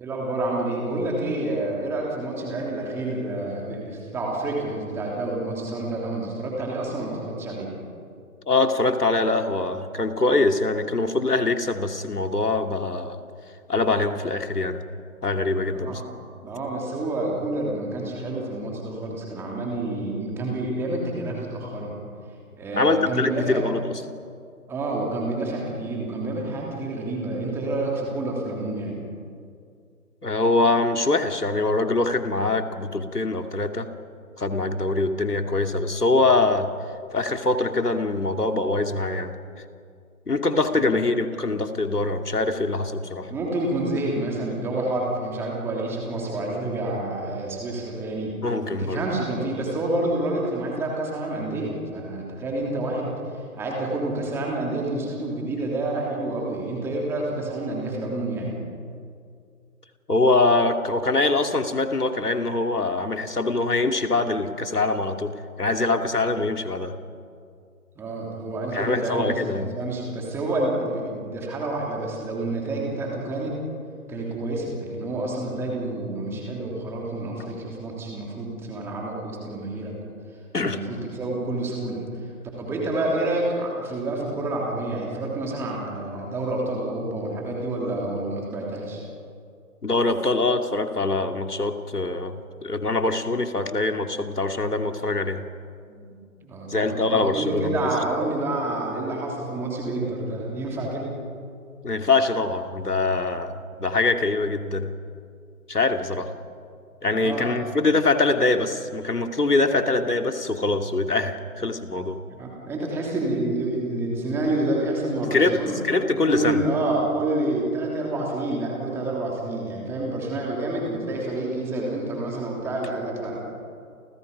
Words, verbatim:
ايه الاخبار عامل ايه؟ بقول لك ايه ايه رايك في الماتش الاهلي الاخير آه، بتاع افريقيا بتاع الدوري ماتش سان داونز اتفرجت عليه اصلا ولا ما اتفرجتش عليه؟ اه اتفرجت عليه على القهوة، كان كويس يعني. كان المفروض الأهلي يكسب بس الموضوع بقى قلب عليهم في الآخر يعني. حاجة غريبة جدا بصراحة. اه بس هو كولر ما كانش حلو في الماتش ده خالص، كان عمال ي- كان بي- بيعمل تغييرات متاخره. عمل آه كان تبديلات كتير بيدافع. غلط أصلا. اه وكان بيدافع كتير وكان بيعمل حاجات كتير غريبه. انت ايه رايك في كولر في العموم يعني؟ هو مش وحش يعني، هو الراجل واخد معاك بطولتين أو ثلاثة، خد معاك دوري والدنيا كويسة، بس هو في آخر فترة كده الموضوع بقى بايظ معاه يعني. ممكن ضغط جماهيري، ممكن ضغط إدارة، مش عارف ايه اللي حصل بصراحة. ممكن يكون زهق مثلا، الجو حر فمش عارف بقى يعيش في مصر وعايز يرجع آه، سويسرا تاني. ما ممكن برضه. تفهمش كان فيه، بس هو برضه الراجل كان عايز يلعب كاس عالم انديه، فتخيل انت واحد قاعد تاخد له كاس العالم الانديه بنسخته الجديده، ده حلو قوي. انت ايه رايك في كاس العالم الانديه في العموم يعني؟ هو هو كان قايل اصلا، سمعت ان هو كان قايل ان هو عامل حساب ان هو هيمشي بعد كاس العالم على طول، كان عايز يلعب كاس العالم ويمشي بعدها. اه هو عايز كان ياخد عامل حسابه على اجازه كده ما يعني. تفهمش، بس هو ال- ده في حاله واحده بس، لو النتائج بتاعته كانت كانت كويسه، لكن هو اصلا نتائجه مش حلوه وخرجه من افريقيا في ماتش المفروض في ملعبك وسط جماهيرك، كان المفروض تكسبه بكل سهوله. طب انت بقى ايه رايك في بقى في الكره العربيه؟ يعني اتفرجت مثلا على دوري ابطال اوروبا والحاجات دي ولا ولا ما تابعتهاش؟ دوري ابطال، اه اتفرجت على ماتشات. آه، انا برشلوني فهتلاقي الماتشات بتاع برشلونه دايما بتفرج عليها. اه زعلت طب قوي على قول لي برشلونه لما كده، خسر. قول لي بقى ايه اللي حصل في ماتش الانتر ده، ينفع كده؟ ما ينفعش طبعا، ده ده حاجه كئيبه جدا. مش عارف بصراحه. يعني كان اه المفروض يدافع ثلاث دقايق بس، ما كان مطلوب يدافع ثلاث دقايق بس وخلاص ويتأهل، خلص الموضوع. آه. انت تحس ان إن- إن السيناريو ده بيحصل مرتين سكريبت سكريبت كل كل سنه. اه كل ثلاث اربع سنين، لا كل ثلاث اربع سنين يعني، فاهم؟ برشلونه يبقى جامد وتلاقي فريق زي الانتر مثلا وبتاع يقول لك لا.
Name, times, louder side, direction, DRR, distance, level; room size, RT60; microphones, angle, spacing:
voice 1, 0.0-7.7 15.7-16.0 16.4-21.9 22.6-23.6 24.7-29.0 40.7-40.9 43.2-48.3 48.7-53.1 53.5-58.5 67.9-73.6 74.1-79.9 80.6-82.0 82.6-89.0 95.9-101.1 107.1-107.6 112.3-115.8 116.2-123.4, right 2 dB, 5° right, -2 dB, 3.2 m, -28 dB
voice 2, 8.5-13.2 13.7-14.8 15.2-16.0 22.7-24.0 30.2-33.9 34.4-36.7 37.1-39.3 40.3-43.3 48.4-49.0 60.1-67.0 68.7-69.7 80.5-80.8 89.8-95.5 96.7-97.8 101.8-104.9 105.7-106.3 107.0-112.2 115.3-115.6 115.8-116.6, left 3 dB, 85° left, 6 dB, 2.7 m, -23 dB
30.0 x 29.0 x 5.5 m, 2.3 s
figure-of-eight pair, 155°, 45 cm